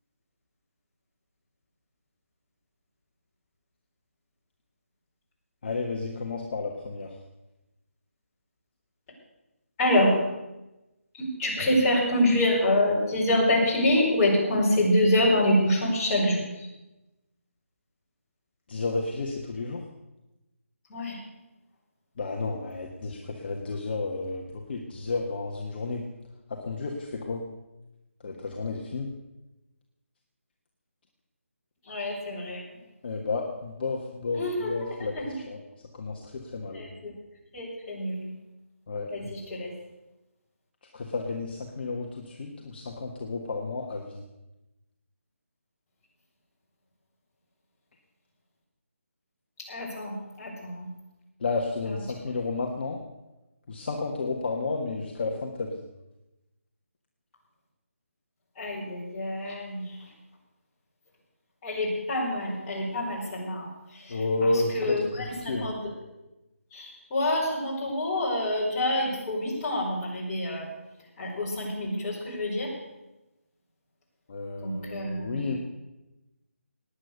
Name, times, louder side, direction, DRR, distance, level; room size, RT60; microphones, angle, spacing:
voice 1, 5.6-7.1 18.7-19.8 22.2-26.1 26.5-27.5 28.2-29.1 33.0-35.1 35.5-35.6 35.9-36.8 38.9-39.3 40.9-44.2 51.4-53.0 53.7-55.8 64.1-65.0 65.4-65.7 74.3-75.6, left 3 dB, 45° left, 1 dB, 1.7 m, -31 dB
voice 2, 9.8-10.2 11.1-16.7 20.9-21.2 31.8-32.6 34.3-35.4 36.7-37.2 37.5-38.3 39.1-39.7 49.6-50.9 51.9-52.0 58.6-60.1 61.6-65.9 66.7-70.7 71.2-72.7 74.6-75.6, left 1 dB, 20° left, -5 dB, 5.1 m, -26 dB
18.5 x 9.9 x 6.6 m, 1.0 s
figure-of-eight pair, 165°, 8 cm